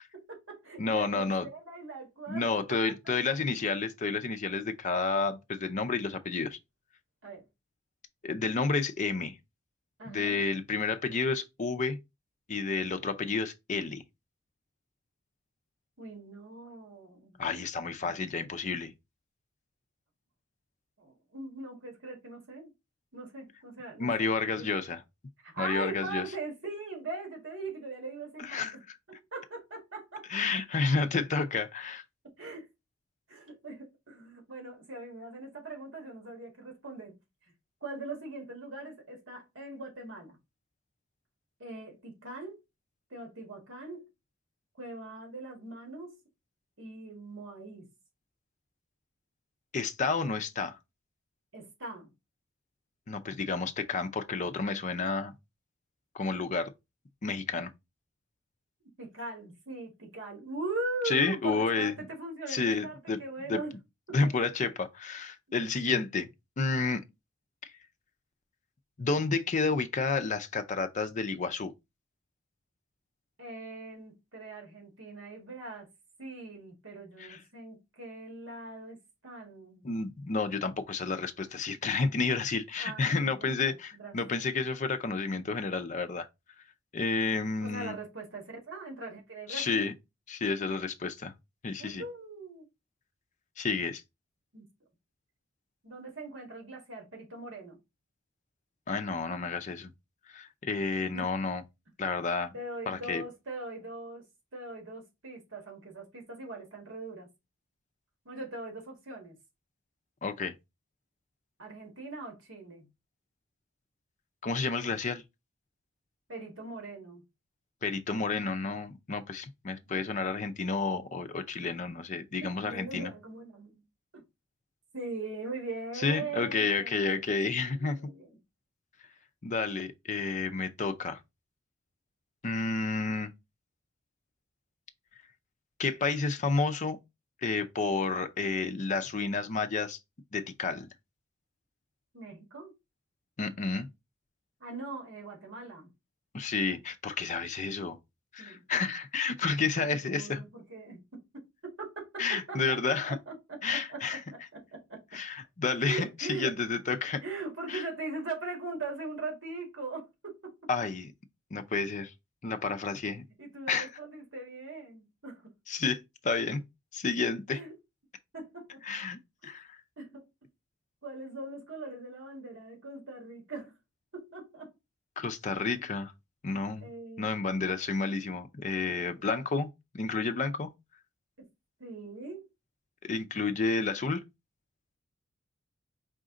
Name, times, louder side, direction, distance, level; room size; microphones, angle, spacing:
voice 1, 0.1-2.4 2.7-2.8 3.0-3.1 7.2-7.4 10.0-10.4 16.0-17.4 18.0-18.1 21.0-22.7 23.1-24.3 24.6-24.7 25.4-28.7 29.1-30.3 32.4-32.7 33.3-37.1 37.8-40.4 41.6-42.6 43.1-44.1 44.8-46.2 46.8-47.9 51.5-52.1 59.0-63.8 64.1-64.2 65.5-65.7 73.4-75.9 76.2-79.0 79.2-79.8 82.8-84.2 87.6-89.9 91.8-92.7 94.5-94.7 95.8-97.8 101.1-101.3 102.5-104.2 104.5-107.3 108.3-109.4 111.6-112.9 116.3-117.2 121.6-121.7 122.4-123.8 124.1-124.2 124.9-128.3 142.1-142.7 144.6-145.9 147.7-147.9 148.4-148.6 149.8-152.8 153.1-154.0 154.5-155.0 155.8-156.5 157.2-160.6 162.6-162.8 163.4-165.5 167.5-167.7 168.3-168.8 170.0-170.3 171.0-173.7 174.1-174.7 176.8-177.5 179.1-179.3 181.4-181.5 181.8-182.5, right 3 dB, 75° right, 1.8 m, -41 dB
voice 2, 0.8-1.5 2.3-6.6 8.2-9.4 10.1-12.0 12.5-14.0 17.4-18.9 24.0-25.0 25.6-26.2 28.4-29.0 30.3-32.0 49.7-50.8 53.1-55.3 56.1-56.7 57.2-57.7 61.0-61.9 62.5-63.2 63.5-63.6 64.1-66.3 66.6-67.0 67.6-67.7 69.0-71.7 77.2-77.4 79.8-86.3 86.9-87.9 89.5-89.9 90.3-91.3 91.6-92.0 93.6-94.0 98.9-99.9 100.3-101.6 102.0-102.6 102.9-103.2 110.2-110.5 114.4-115.2 117.8-123.1 126.0-128.1 129.4-131.2 132.4-133.3 135.8-137.0 137.4-140.0 140.3-140.9 143.4-143.9 146.3-148.0 148.3-150.4 152.2-153.2 153.6-154.2 155.1-157.2 157.7-157.8 160.7-161.1 161.5-162.1 162.4-163.3 163.7-163.9 165.7-166.6 166.9-167.6 168.8-169.8 175.2-176.1 176.4-176.9 177.2-179.7 179.9-180.7 183.0-184.2, left 4 dB, 35° left, 0.5 m, -30 dB
4.9 x 2.6 x 3.7 m
head